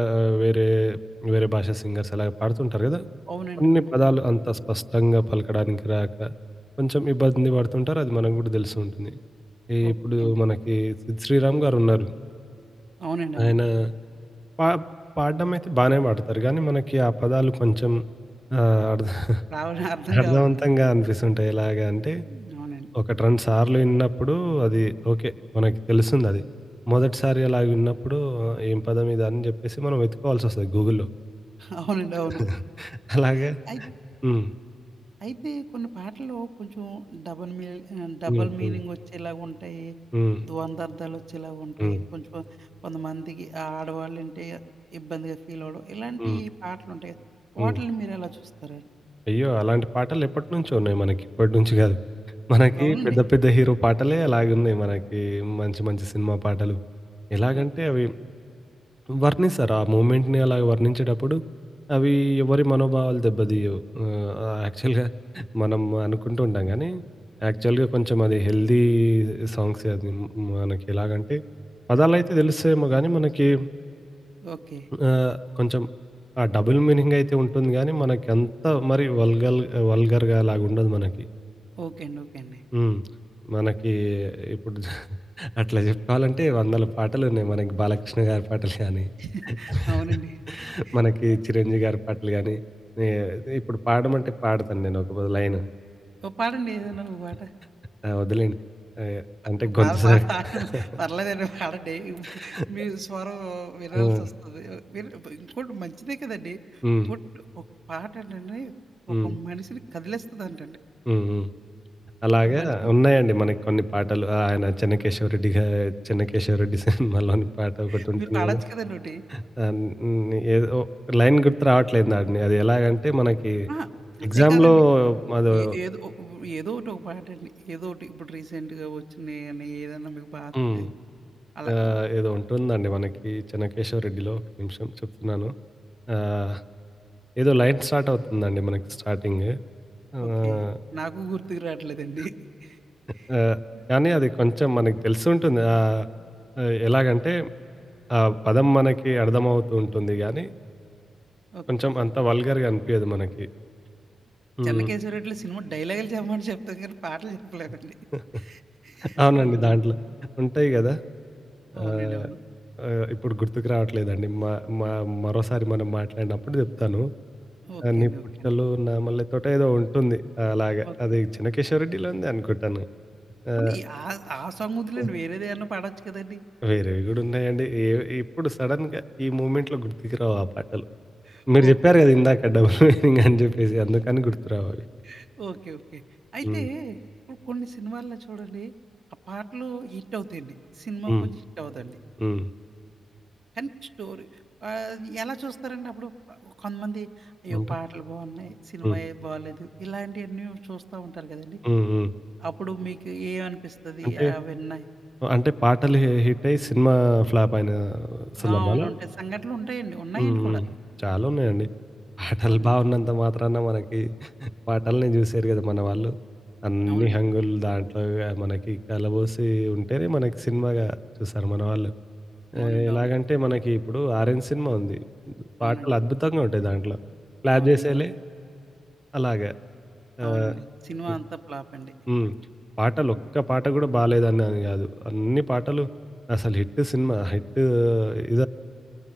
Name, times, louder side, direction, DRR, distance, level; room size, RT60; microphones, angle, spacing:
voice 1, 0.0-3.1 3.6-6.3 6.8-9.2 9.7-12.1 13.4-13.9 14.6-14.8 15.2-18.0 18.5-19.4 20.1-22.2 22.9-26.4 26.9-31.1 32.4-32.5 32.8-33.9 34.2-34.5 38.3-38.8 40.1-40.5 41.8-42.0 46.2-46.4 47.6-47.8 49.3-52.0 52.5-56.8 57.3-58.1 59.1-61.4 61.9-67.0 67.4-71.4 71.9-73.7 75.0-75.9 76.4-81.1 82.7-83.0 83.5-85.1 85.4-89.1 89.4-90.0 90.5-92.6 93.0-95.7 98.0-98.6 99.0-100.2 100.5-100.8 102.2-102.7 103.9-104.3 106.8-107.1 109.1-109.4 111.1-111.5 112.2-118.6 119.3-123.7 124.2-125.8 130.5-130.9 131.6-134.9 135.2-135.5 136.1-136.6 137.4-139.6 140.1-140.8 143.3-143.6 143.9-146.1 146.6-147.5 148.1-150.5 151.7-153.5 154.6-154.9 158.1-158.2 159.0-159.9 160.4-161.0 161.7-162.3 162.8-167.1 167.8-168.1 168.4-172.9 173.4-173.8 175.0-175.1 176.6-180.8 181.5-184.8 186.4-186.7 191.1-191.3 192.2-192.5 197.5-197.8 198.8-199.0 201.6-202.1 204.0-204.3 205.2-208.9 210.2-210.7 211.0-211.7 212.2-216.2 216.6-221.9 222.5-225.0 225.6-227.0 227.4-228.1 229.1-229.5 230.2-230.5 231.1-231.2 232.1-232.3 232.8-235.9 236.3-238.5, equal, 5° right, 12 dB, 0.5 m, -22 dB
voice 2, 3.3-3.9 9.8-10.4 13.0-13.6 19.5-20.5 22.3-22.9 31.6-32.5 33.7-33.8 35.2-39.9 40.4-44.6 44.9-47.2 47.5-48.8 52.7-53.2 57.5-57.9 74.4-74.9 81.8-82.6 89.2-91.4 96.2-97.5 99.6-107.2 107.6-107.7 107.9-108.7 109.1-110.8 112.5-112.9 116.4-116.5 117.9-119.2 123.7-123.9 124.1-124.8 125.5-130.9 131.6-132.0 140.2-142.3 142.6-142.8 143.1-143.3 143.7-143.8 151.5-152.0 154.6-157.9 158.3-159.8 161.7-162.4 167.6-168.5 170.8-171.0 173.6-176.4 181.3-182.1 185.0-186.0 186.3-187.0 187.3-188.7 189.3-192.0 193.5-194.3 194.6-201.6 202.4-204.9 208.4-210.6 212.5-212.8 216.8-217.2 222.5-223.1 225.6-225.9 227.5-228.0 230.2-231.9, right 4 dB, 45° right, 9 dB, 0.7 m, -34 dB
24.0 x 20.0 x 9.2 m, 2.6 s
wide cardioid pair, 130°, 0 cm